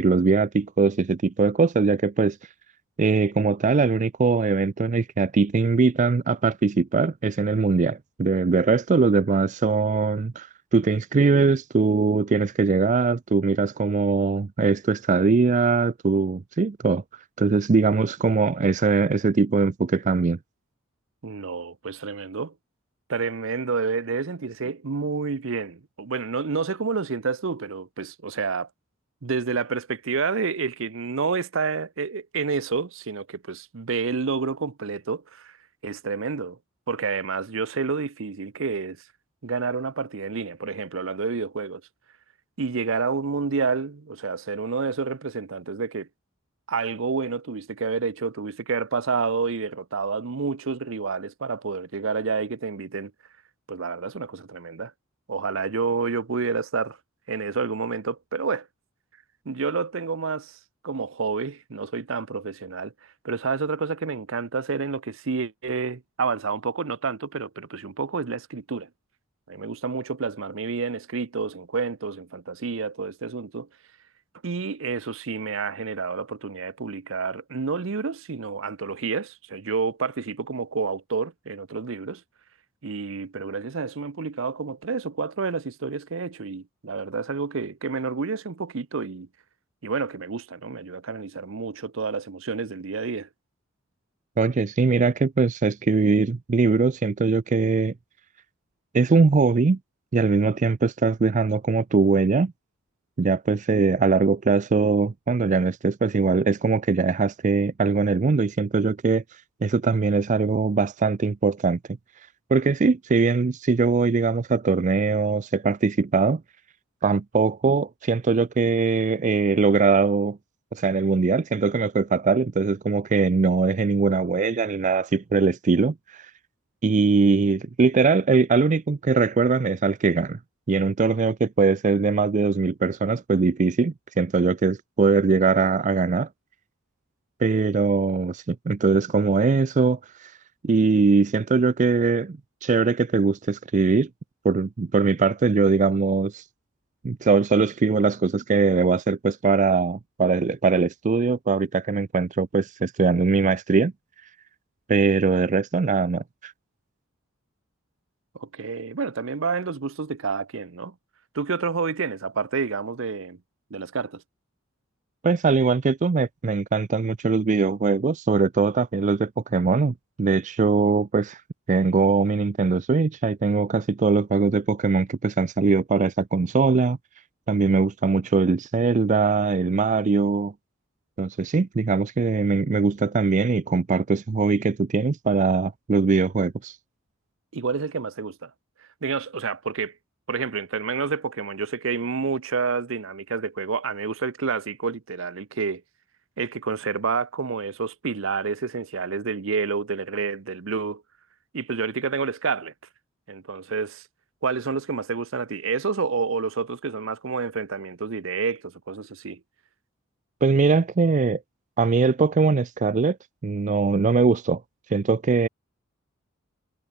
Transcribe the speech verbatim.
los viáticos, ese tipo de cosas, ya que pues eh, como tal, el único evento en el que a ti te invitan a participar es en el mundial. De, de resto, los demás son, tú te inscribes, tú tienes que llegar, tú miras cómo es tu estadía, tú, sí, todo. Entonces, digamos como ese, ese tipo de enfoque también. No, pues tremendo. Tremendo, debe, debe sentirse muy bien. Bueno, no, no sé cómo lo sientas tú, pero pues, o sea, desde la perspectiva de el que no está eh, eh, en eso, sino que pues ve el logro completo, es tremendo. Porque además yo sé lo difícil que es ganar una partida en línea, por ejemplo, hablando de videojuegos, y llegar a un mundial, o sea, ser uno de esos representantes de que algo bueno tuviste que haber hecho, tuviste que haber pasado y derrotado a muchos rivales para poder llegar allá y que te inviten, pues la verdad es una cosa tremenda. Ojalá yo, yo pudiera estar en eso algún momento, pero bueno, yo lo tengo más como hobby, no soy tan profesional, pero sabes otra cosa que me encanta hacer en lo que sí he avanzado un poco, no tanto, pero, pero pues sí un poco, es la escritura. A mí me gusta mucho plasmar mi vida en escritos, en cuentos, en fantasía, todo este asunto. Y eso sí me ha generado la oportunidad de publicar no libros, sino antologías. O sea, yo participo como coautor en otros libros, y, pero gracias a eso me han publicado como tres o cuatro de las historias que he hecho. Y la verdad es algo que, que me enorgullece un poquito y, y bueno, que me gusta, ¿no? Me ayuda a canalizar mucho todas las emociones del día a día. Oye, sí, mira que pues escribir libros siento yo que es un hobby y al mismo tiempo estás dejando como tu huella. Ya pues eh, a largo plazo, cuando ya no estés, pues igual es como que ya dejaste algo en el mundo y siento yo que eso también es algo bastante importante. Porque sí, si bien si yo voy, digamos, a torneos, he participado, tampoco siento yo que he logrado, o sea, en el mundial, siento que me fue fatal, entonces como que no dejé ninguna huella ni nada así por el estilo. Y literal, el, al único que recuerdan es al que gana. Y en un torneo que puede ser de más de dos mil personas, pues difícil, siento yo que es poder llegar a, a ganar. Pero sí, entonces como eso, y siento yo que chévere que te guste escribir. Por, por mi parte, yo digamos, solo, solo escribo las cosas que debo hacer pues para, para el, para el estudio, para ahorita que me encuentro pues estudiando mi maestría, pero de resto nada más. Ok, bueno, también va en los gustos de cada quien, ¿no? ¿Tú qué otro hobby tienes, aparte, digamos, de, de las cartas? Pues al igual que tú, me, me encantan mucho los videojuegos, sobre todo también los de Pokémon. De hecho, pues tengo mi Nintendo Switch, ahí tengo casi todos los juegos de Pokémon que pues han salido para esa consola. También me gusta mucho el Zelda, el Mario. Entonces sí, digamos que me, me gusta también y comparto ese hobby que tú tienes para los videojuegos. ¿Y cuál es el que más te gusta? Digamos, o sea, porque, por ejemplo, en términos de Pokémon, yo sé que hay muchas dinámicas de juego. A mí me gusta el clásico, literal, el que, el que conserva como esos pilares esenciales del Yellow, del Red, del Blue. Y pues yo ahorita tengo el Scarlet. Entonces, ¿cuáles son los que más te gustan a ti? ¿Esos o, o o los otros que son más como de enfrentamientos directos o cosas así? Pues mira que a mí el Pokémon Scarlet no, no me gustó. Siento que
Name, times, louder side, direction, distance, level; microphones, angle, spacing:
voice 1, 0.0-2.4 3.0-17.0 17.4-20.4 94.4-97.9 98.9-99.8 100.1-102.5 103.2-109.2 109.6-111.8 112.5-116.4 117.0-120.4 120.7-126.3 126.8-130.4 130.7-136.3 137.4-140.3 140.6-144.1 144.4-146.4 147.0-153.9 154.9-156.5 165.2-171.4 171.7-177.0 177.5-180.5 181.2-186.8 210.4-211.4 211.8-213.2 213.4-214.6 214.9-215.5, right 4 dB, 35° right, 0.4 m, -21 dB
voice 2, 21.2-22.5 23.1-28.7 29.2-35.5 35.8-36.6 36.9-39.0 39.4-41.8 42.6-46.1 46.7-53.1 53.7-54.9 55.3-57.0 57.3-58.7 59.5-60.5 60.8-62.9 63.2-68.9 69.5-73.7 74.4-82.2 82.8-89.3 89.8-93.3 158.3-160.9 161.3-163.4 163.7-164.2 187.5-188.5 189.0-189.9 190.3-195.8 196.4-201.0 201.5-202.7 203.3-204.0 204.4-209.4, right 5 dB, 70° right, 0.7 m, -29 dB
head